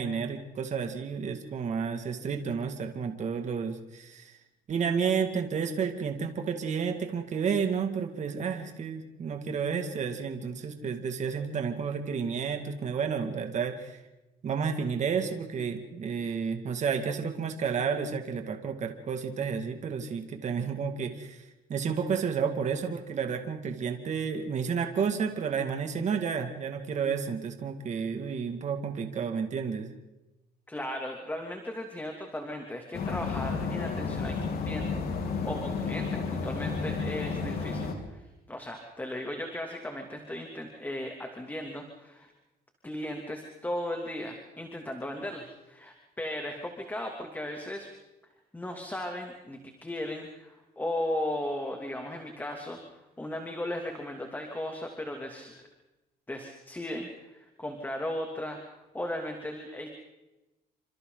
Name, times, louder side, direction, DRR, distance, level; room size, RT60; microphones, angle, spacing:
voice 1, 0.0-4.4 4.7-14.0 14.4-21.4 21.7-29.9, right 6 dB, 45° right, 5 dB, 2.4 m, -31 dB
voice 2, 30.7-38.2 38.5-42.3 42.8-47.9 48.5-55.6 56.3-59.9, left 1 dB, 10° left, 2 dB, 2.8 m, -36 dB
sound 1, 32.9-37.9, left 4 dB, 60° left, 4.2 m, -32 dB
28.5 x 26.5 x 4.1 m, 1.0 s
cardioid pair, 110°, 17 cm